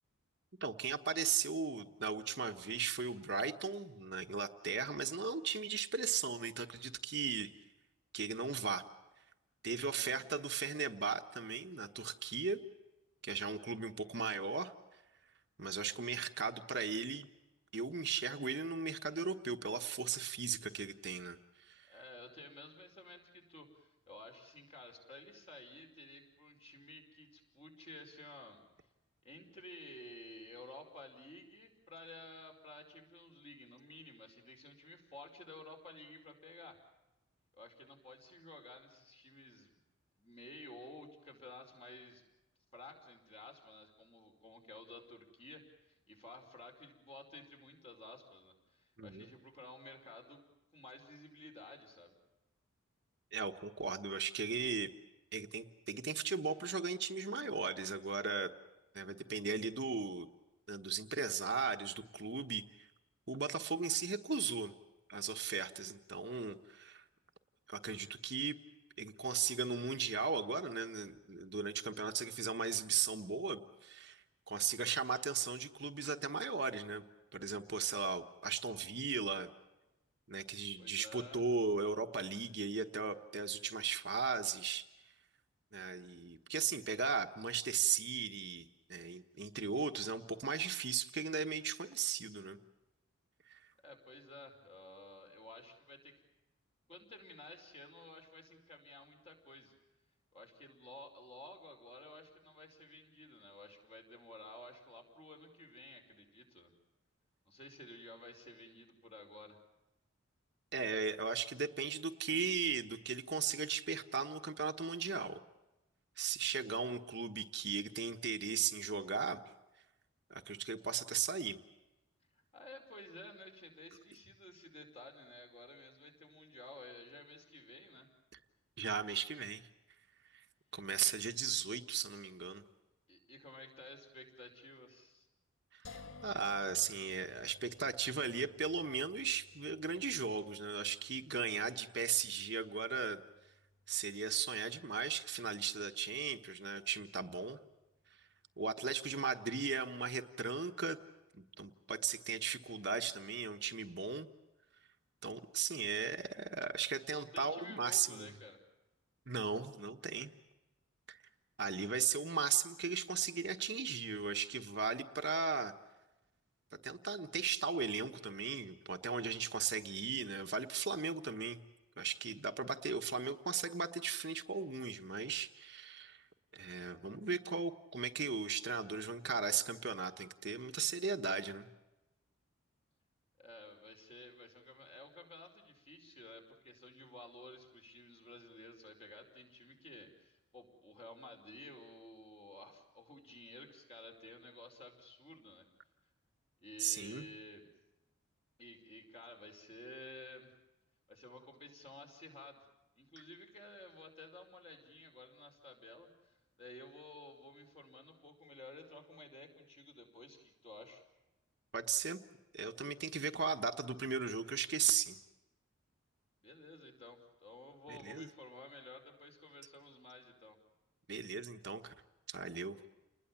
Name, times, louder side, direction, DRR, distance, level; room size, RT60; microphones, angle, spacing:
voice 1, 0.6-7.5 8.1-8.8 9.6-12.6 13.2-14.7 15.6-17.3 17.7-21.9 49.0-49.2 53.3-54.9 55.3-58.5 58.9-60.3 60.7-62.9 63.3-64.7 65.1-67.0 67.7-68.5 69.0-77.0 77.3-79.5 80.3-84.9 85.7-92.6 93.5-93.6 110.7-115.4 116.2-119.4 120.3-121.6 128.8-129.7 130.3-130.4 130.7-132.6 135.7-135.8 136.2-143.2 143.9-147.6 148.6-151.0 151.3-154.3 155.2-158.3 159.3-160.3 161.1-161.2 161.6-165.7 166.8-171.6 172.0-176.2 176.5-181.7 196.8-197.3 211.7-212.2 212.5-215.2 217.9-218.3 221.1-221.9 222.3-222.8, right 6 dB, 55° right, 7 dB, 1.2 m, -37 dB
voice 2, 9.7-10.2 21.9-28.6 29.2-36.8 37.5-39.8 40.2-42.2 42.7-50.4 50.7-52.1 80.8-81.4 93.8-96.2 96.9-99.7 100.3-106.7 107.4-109.6 122.3-128.1 133.1-135.3 149.4-149.5 157.1-158.6 183.4-195.6 196.6-197.7 198.6-200.5 201.1-202.6 203.0-211.0 216.4-220.6 222.7-222.9, left 2 dB, 30° left, 4 dB, 5.1 m, -54 dB
sound 1, 135.8-148.9, left 4 dB, 85° left, 1.8 m, -60 dB
29.5 x 21.0 x 7.2 m, 0.98 s
head